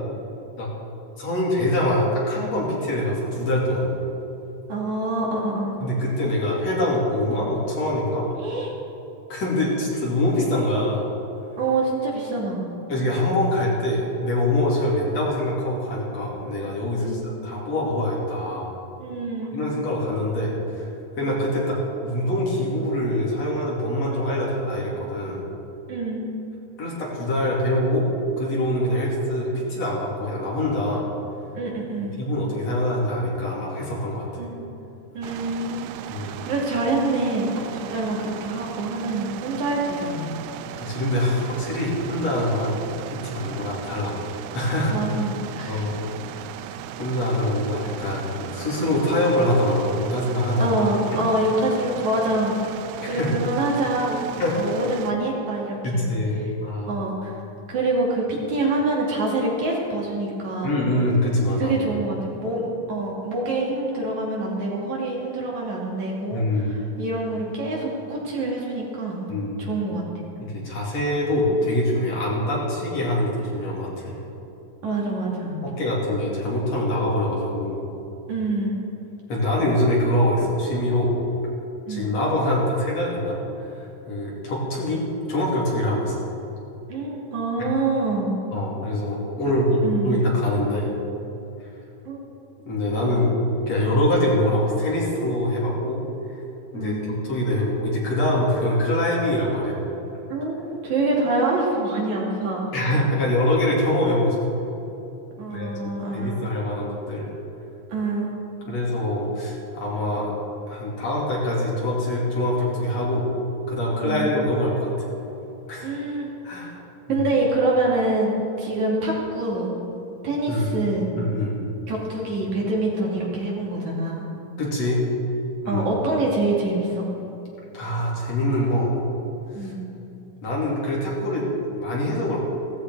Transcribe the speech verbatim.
딱 성인 되자마자 딱 한 번 피티에 가서 두 달 동안. 어, 어, 근데 그때 내가 회당 오만 오천 원인가? 근데 진짜 너무 비싼 거야. 어, 진짜 비싸다. 그래서 이게 한 번 갈 때 내가 오만 오천 원 낸다고 생각하고 가니까 내가 여기서 진짜 다 뽑아 먹어야겠다 음, 이런 생각으로 갔는데 근데 나 그때 딱 운동기구를 사용하는 법만 좀 알려달라 이랬거든. 음, 그래서 딱 두 달 배우고 그 뒤로는 그냥 헬스 피티도 안 받고 그냥 나 혼자 음, 음, 기구는 어떻게 사용하는지 아니까 막 했었던 것 같아. 음. 음, 음. 그래도 잘했네. 진짜 막 그렇게 하고 하면 혼자 할 때. 그치, 근데 확실히 혼자 하는 피티 기구랑 달라. 맞아. 어, 혼자 하는 거 약간 스스로 타협을 하더라고. 혼자 어, 생각하다가. 어, 여자 지금 좋아하잖아. 그만하자. 오늘 많이 했다. 이렇게. 그치. 아. 어, 그리고 그 피티 하면 자세를 계속 봐주니까 응, 응, 그치, 맞아. 그게 좋은 것 같아. 목, 어, 목에 힘 들어가면 안 되고, 허리에 힘 들어가면 안 되고, 음, 이런 거를 계속 코치를 해주니까 음. 좋은 것 같아. 이렇게 자세도 되게 중요해. 안 다치게 하는 게 더 중요한 것 같아. 맞아, 맞아. 어깨 같은 게 잘못하면 나가버려가지고. 음, 근데 나는 요즘에 그거 하고 있어. 취미로. 지금 음, 나도 한 세 달 됐나? 그 격투기? 종합 격투기를 하고 있어. 음, 아, 어, 그래서 오늘 좀 이따 음, 가는데 근데 나는 그냥 여러 가지 운동을 하고 있어. 테니스도 해봤고 이제 격투기도 해보고 이제 그 다음 목표는 클라이밍이란 말이야. 음, 되게 다양한 거 많이 안다. 약간 여러 개를 경험해보고 싶어. 네, 좀 재밌어 할 만한 것들. 음, 그래서 아마 한 다음 달까지 종합, 종합 격투기 하고 그 다음 클라이밍으로 음, 넘어갈 것 같아. 음. 근데 그러면은 지금 탁구, 음, 테니스, 음, 음. 격투기, 배드민턴 이렇게 해본 거잖아. 그치? 어, 음. 어떤 게 제일 재밌어? 아, 재밌는 거. 음. 나는 그래 탁구를 많이 해서 그런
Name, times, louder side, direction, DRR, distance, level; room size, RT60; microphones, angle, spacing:
voice 1, 1.2-3.9 5.8-8.3 9.3-11.1 12.9-18.7 19.5-20.9 21.2-25.4 26.8-28.1 28.4-31.1 32.2-34.5 36.1-36.5 40.8-44.2 44.5-44.9 45.7-46.0 46.3-46.5 47.0-50.8 51.1-51.2 53.0-53.3 54.4-54.6 55.8-57.0 60.6-61.7 66.3-66.8 69.3-69.7 70.4-74.2 75.6-77.8 79.3-81.2 81.9-83.4 83.6-86.2 87.6-87.7 88.5-89.8 90.0-90.9 92.7-93.3 93.7-96.0 96.7-99.8 102.7-104.4 105.5-107.3 108.7-110.3 110.7-113.2 113.7-114.9 115.7-115.9 116.4-116.8 117.1-117.3 120.5-120.7 121.2-121.6 124.6-125.1 125.6-125.9 127.7-128.9 129.6-129.7 130.4-131.5 131.8-132.4, left 1 dB, 50° left, -4 dB, 3.7 m, -24 dB
voice 2, 4.7-5.8 8.4-8.7 11.6-12.7 17.0-17.2 19.0-19.6 21.2-21.4 25.9-26.3 31.5-32.1 34.4-34.6 35.1-37.5 37.7-40.2 44.9-45.9 50.6-52.6 53.0-54.2 54.6-56.0 56.9-57.4 57.7-60.8 61.6-69.3 69.6-70.0 74.8-75.6 78.3-78.8 81.9-82.1 86.9-88.3 89.8-90.2 92.1-92.2 96.7-97.1 100.3-102.7 105.4-106.5 107.9-108.3 114.0-114.3 115.8-116.3 117.1-119.7 120.2-121.1 121.9-124.3 125.7-127.1 129.5-129.8, right 2 dB, 60° right, -3 dB, 3.8 m, -26 dB
sound 1, 35.2-55.1, right 11 dB, 85° right, 1.6 m, -37 dB
17.0 x 14.5 x 4.7 m, 3.0 s
omnidirectional pair, 3.8 m